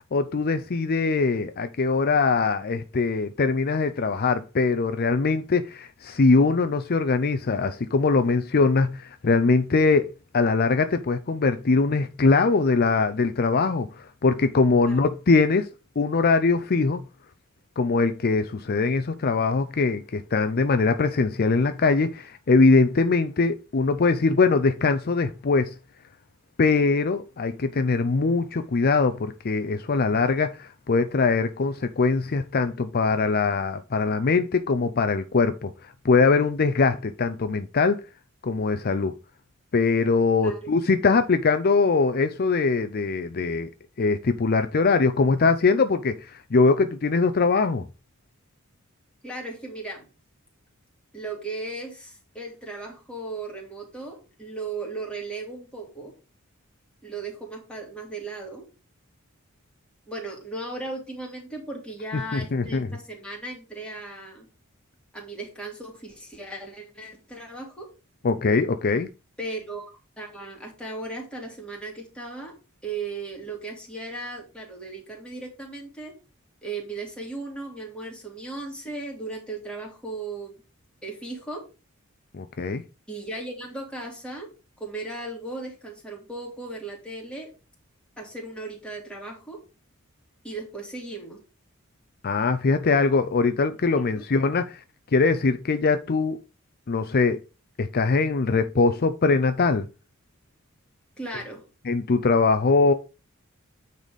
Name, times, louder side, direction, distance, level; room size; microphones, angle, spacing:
voice 1, 0.1-15.7 16.0-17.0 17.8-25.7 26.6-38.0 38.4-39.1 39.7-43.7 44.0-47.9 62.3-62.9 68.2-69.1 82.3-82.8 92.2-94.8 95.1-96.4 96.9-97.4 97.8-99.9 101.9-102.9, left 4 dB, 45° left, 0.5 m, -22 dB
voice 2, 40.4-40.7 49.2-50.1 51.1-56.1 57.0-58.6 60.1-64.5 65.1-67.9 69.4-72.5 72.8-76.1 76.6-80.6 81.0-81.6 83.1-84.5 84.8-87.5 88.2-89.6 90.4-91.4 94.1-94.2 101.2-101.6, right 2 dB, 5° left, 2.9 m, -36 dB
9.4 x 4.1 x 5.2 m
head